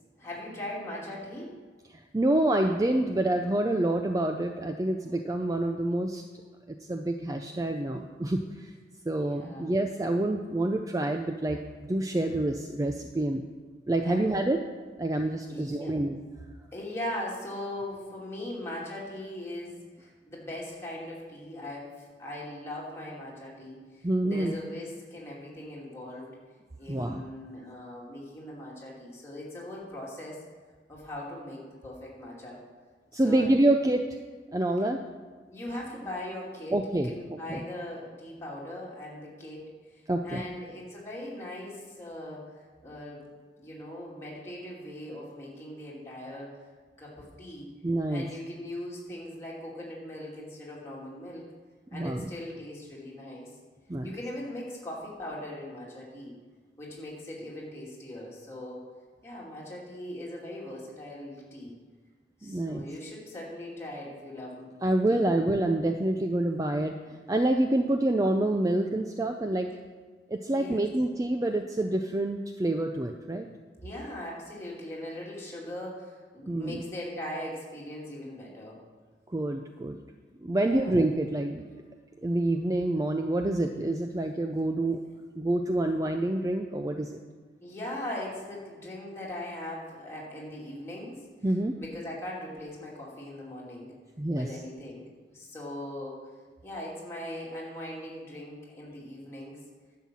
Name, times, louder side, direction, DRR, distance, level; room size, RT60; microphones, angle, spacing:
voice 1, 0.2-1.5 9.2-9.7 14.0-14.5 15.5-15.9 16.7-26.4 26.8-30.4 30.9-32.6 33.1-33.6 35.5-36.8 37.0-39.6 39.9-46.5 47.0-47.7 48.1-51.4 51.9-53.5 54.0-56.3 56.8-58.8 59.2-61.7 62.4-64.7 65.1-65.4 70.5-70.8 73.8-78.8 80.5-80.9 87.6-91.2 91.8-93.9 94.3-96.3 96.6-99.6, left 1 dB, 15° left, -5 dB, 2.6 m, -40 dB
voice 2, 2.1-6.2 6.7-8.7 9.1-13.4 13.9-14.6 15.0-16.2 24.0-24.6 26.9-27.2 33.1-34.1 34.5-35.0 36.7-37.6 40.1-40.4 47.8-48.3 51.9-52.3 53.9-54.1 62.4-62.8 64.8-66.9 67.3-69.7 70.3-73.5 76.5-76.8 79.3-80.0 80.4-81.7 82.2-85.0 85.4-87.1 91.4-91.8 94.2-94.6, right 1 dB, 20° right, 5 dB, 0.4 m, -27 dB
11.0 x 5.7 x 7.5 m, 1.5 s
head